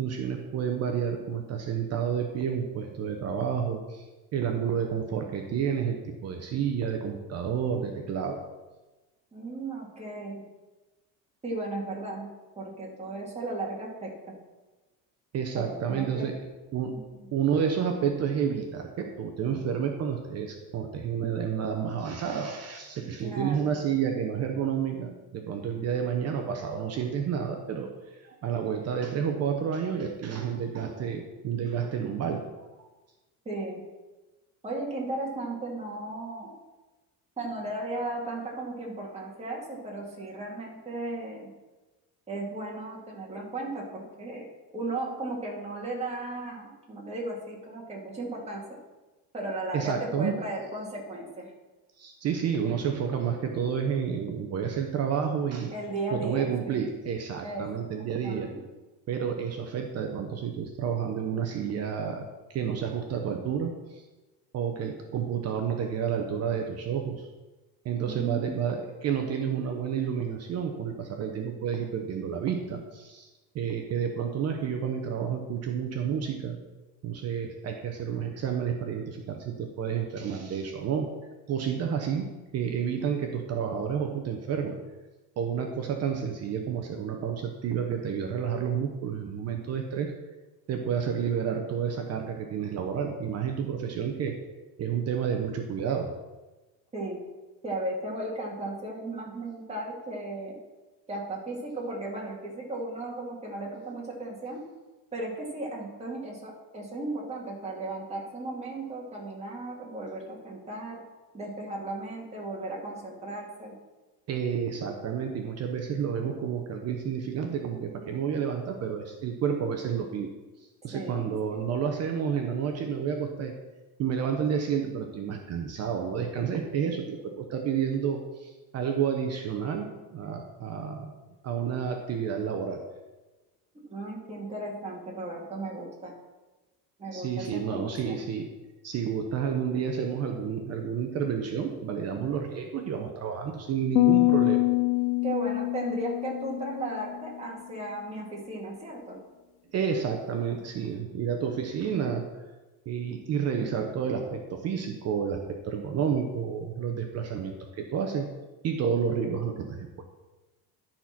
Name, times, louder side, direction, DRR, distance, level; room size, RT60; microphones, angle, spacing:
voice 1, 0.0-4.1 4.3-8.4 15.3-16.4 16.7-17.0 17.3-27.9 28.2-32.9 49.7-50.4 52.0-55.7 56.1-58.5 59.1-64.0 64.5-67.3 67.8-73.3 73.5-76.6 77.0-81.1 81.5-84.8 85.4-90.1 90.7-94.4 94.8-96.1 114.3-120.3 120.6-123.6 124.0-131.1 131.4-132.8 137.1-138.5 138.8-144.6 149.7-152.4 152.9-158.3 158.6-160.0, right 7 dB, 40° right, 4 dB, 0.9 m, -30 dB
voice 2, 9.3-10.4 11.4-12.3 12.6-14.3 15.5-16.3 16.9-17.0 23.2-23.7 33.4-33.8 34.6-36.5 37.4-41.5 42.3-44.5 44.7-48.6 49.3-51.5 55.7-56.8 57.4-57.7 57.9-58.6 68.0-68.5 96.9-97.2 97.6-100.6 101.1-104.6 105.1-111.0 111.3-113.7 118.2-118.5 120.9-121.3 133.8-136.1 137.0-138.2 145.2-149.2, right 2 dB, 15° right, -3 dB, 2.3 m, -35 dB
sound 1, 144.0-147.4, left 26 dB, 75° left, 0.5 m, -25 dB
12.0 x 4.4 x 5.9 m, 1.1 s
cardioid pair, 150°, 37 cm